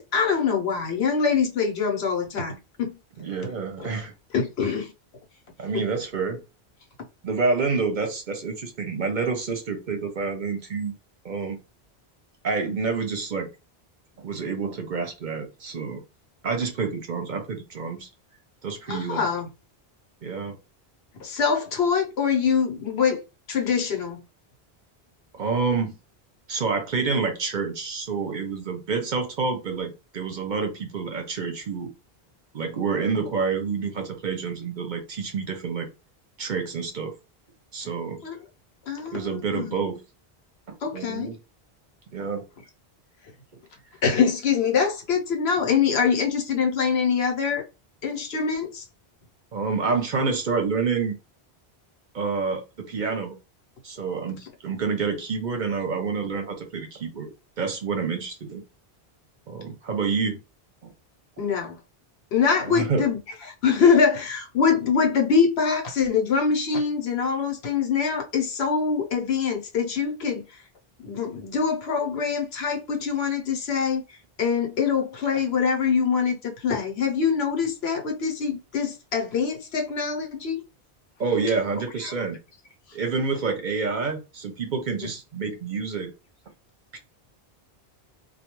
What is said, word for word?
I don't know why. Young ladies play drums all the time. Yeah. I mean, that's fair. The violin, though, that's that's interesting. My little sister played the violin, too. Um, I never just, like, was able to grasp that. So I just played the drums. I played the drums. That was pretty low. Uh-huh. Yeah. Self-taught, or you went traditional? Um, so I played in, like, church. So it was a bit self-taught, but, like, there was a lot of people at church who, like, were in the choir who knew how to play drums and would, like, teach me different, like, tricks and stuff. So uh, it was a bit of both. Okay. Yeah. Excuse me. That's good to know. Any? Are you interested in playing any other instruments? Um, I'm trying to start learning uh the piano. So I'm I'm gonna get a keyboard, and I I want to learn how to play the keyboard. That's what I'm interested in. Um, how about you? No. Not with the with with the beatbox and the drum machines and all those things. Now it's so advanced that you could do a program, type what you wanted to say, and it'll play whatever you wanted to play. Have you noticed that with this this advanced technology? Oh yeah, one hundred percent. Even with like A I, so people can just make music.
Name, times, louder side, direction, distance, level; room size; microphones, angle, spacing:
voice 1, 0.0-2.9 3.8-3.9 4.3-4.9 5.7-5.8 18.9-19.5 21.2-23.2 23.5-24.2 38.2-38.4 38.9-39.7 40.8-41.3 44.0-47.6 48.0-48.8 61.4-61.8 62.3-63.2 63.5-70.6 71.0-74.0 74.4-80.6 82.0-82.1, left 6 dB, 85° left, 1.0 m, -24 dB
voice 2, 3.2-4.1 5.6-6.4 7.2-10.9 11.2-11.6 12.4-13.5 14.2-16.0 16.4-18.1 18.6-19.3 20.2-20.6 25.3-25.9 26.5-31.9 32.5-35.9 36.4-37.1 37.7-38.2 39.1-40.0 40.7-41.4 42.1-42.4 49.5-51.2 52.1-53.3 53.8-57.3 57.6-58.6 59.5-60.4 60.8-60.9 62.7-63.1 81.2-82.4 82.9-86.1 86.9-87.0, right 4 dB, 55° right, 0.7 m, -28 dB
2.3 x 2.3 x 2.9 m
omnidirectional pair, 1.1 m